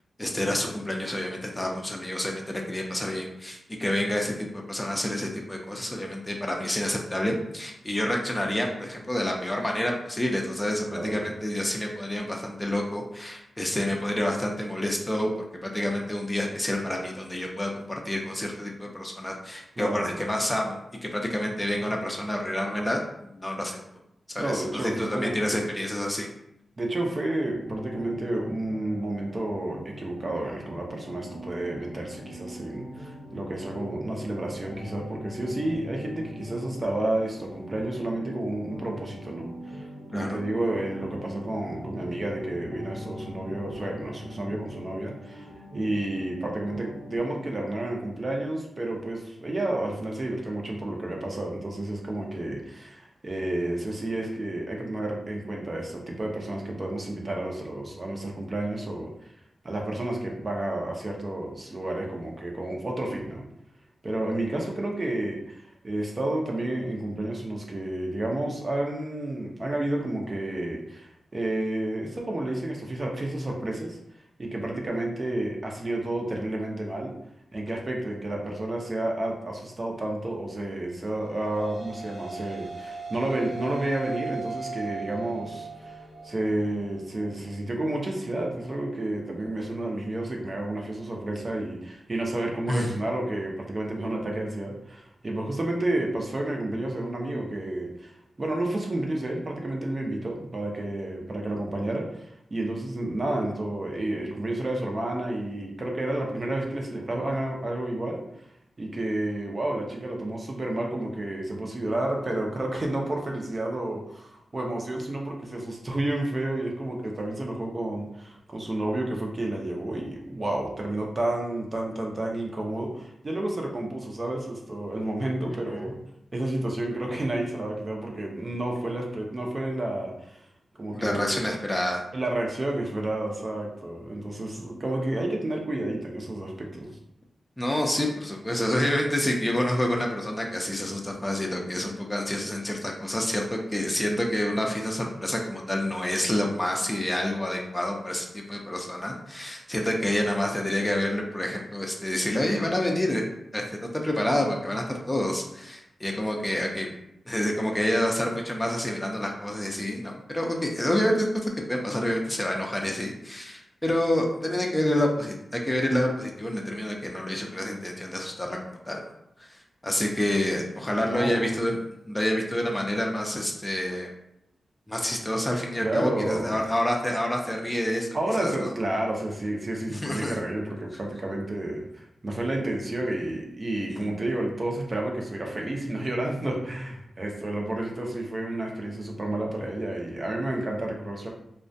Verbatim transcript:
Este era su cumpleaños, obviamente estaba con sus amigos, obviamente la quería pasar bien, y que venga ese tipo de personas a hacer ese tipo de cosas, obviamente para mí es inaceptable, y yo reaccionaría, por ejemplo, de la peor manera posible. Tú sabes, prácticamente yo sí me pondría bastante loco, este, me pondría bastante molesto, porque prácticamente es un día especial para mí, donde yo pueda compartir con cierto tipo de personas que con las que más amo, y que prácticamente venga una persona a arreglármela, no lo acepto, No, de ¿sabes? No sé si hecho, tú también tienes experiencias así. de hecho fue prácticamente un momento equivocado en el que una persona esto puede meterse quizás en lo que es algo, una celebración quizás, porque sí o sí hay gente que quizás hasta va esto, a cumpleaños solamente con un, un propósito, ¿no? Como te Claro, digo, eh, lo que pasó con, con mi amiga de que vino esto, su novio, su, no, su novio con su novia, y prácticamente, digamos que le arruinaron el cumpleaños, pero pues ella al final se divirtió mucho por lo que había pasado, entonces es como que eh, sí, sí, es que hay que tomar en cuenta este tipo de personas que podemos invitar a nuestros, a nuestros cumpleaños o a las personas que van a, a ciertos lugares como que con otro fin, ¿no? Pero en mi caso creo que he estado también en cumpleaños en los que, digamos, han, han habido como que, eh, esto como le dicen, esto, fiestas, fiestas sorpresas, y que prácticamente ha salido todo terriblemente mal. ¿En qué aspecto? En que la persona se ha, ha asustado tanto o se, se ha, ha- ¿cómo se llama? Se, no lo ve, no lo veía venir, entonces que, digamos, se, se, se sintió con mucha ansiedad. Es algo que también me es uno de mis miedos, de que me haga una fiesta sorpresa y, y no saber cómo reaccionar o que prácticamente me da un ataque de ansiedad. Y pues justamente pasó en el cumpleaños de un amigo que, bueno, no fue su cumpleaños de él, prácticamente él me invitó para que, para que lo acompañara. Y entonces, nada, entonces, eh, el cumpleaños era de su hermana y creo que era la primera vez que le celebraban algo igual. Y que, wow, la chica lo tomó súper mal, como que se puso a llorar, pero creo que no por felicidad o, o emoción, sino porque se asustó bien feo y es como que también se enojó con, con su novio, que fue quien la llevó y, wow, terminó tan, tan, tan, tan incómodo. Ya luego se recompuso, ¿sabes? Esto, el momento, pero esa situación creo que nadie se la va a quitar porque no fue la, expre- no fue la, como la reacción que esperada. la reacción esperada, exacto. Entonces, como que hay que tener cuidadito en esos aspectos. No, sí, por supuesto. Obviamente, si yo conozco con una persona que así se asusta fácil o que es un poco ansiosa en ciertas cosas, cierto que siento que una fiesta sorpresa como tal no es lo más ideal o adecuado para ese tipo de persona. Siento que ella nada más tendría que haberle, por ejemplo, este, decirle, oye, van a venir, este, no te preparado porque van a estar todos. Y es como que, ok, es como que ella va a estar mucho más asimilando las cosas y así, ¿no? Pero ok, obviamente es cosas que pueden pasar, obviamente se va a enojar y así. Pero también hay que ver el lado, posi- hay que ver el lado positivo en el término de que no lo hizo con esa intención de asustarla como tal. Así que ojalá lo haya visto No, de, lo haya visto de una manera más, este, más chistosa al fin y al cabo. Quizás ahora, claro. ahora, se- ahora se ríe de esto, Ahora, quizás se- no. claro, o sea, sí, sí, sí, se tiene que reír porque prácticamente no fue la intención y, y como te digo, todos esperaban que estuviera feliz y no llorando. Esto, lo pobrecito sí fue una experiencia súper mala para ella y a mí me encanta recordar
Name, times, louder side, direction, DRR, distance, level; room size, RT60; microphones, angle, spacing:
voice 1, 0.2-23.0 23.3-23.8 24.3-26.3 40.1-40.4 92.7-92.9 125.5-125.9 130.9-132.0 137.6-153.2 153.5-156.9 157.3-169.0 169.4-174.1 174.9-178.1 178.4-178.7 179.9-180.4 183.9-184.1, left 1 dB, 20° left, 0 dB, 0.5 m, -28 dB
voice 2, 10.9-11.3 19.8-20.2 24.4-25.6 26.8-45.5 45.7-59.1 59.6-63.5 64.0-74.0 74.4-77.1 77.5-108.5 108.8-126.0 126.3-130.4 130.8-131.4 132.1-136.9 171.1-171.4 175.8-176.6 178.1-191.3, right 1 dB, 40° right, 0 dB, 0.5 m, -31 dB
sound 1, 27.6-47.2, equal, 60° right, 0.9 m, -42 dB
sound 2, 81.1-89.7, right 4 dB, 70° left, 0.6 m, -40 dB
2.3 x 2.1 x 2.6 m, 0.79 s
cardioid pair, 55°, 0 cm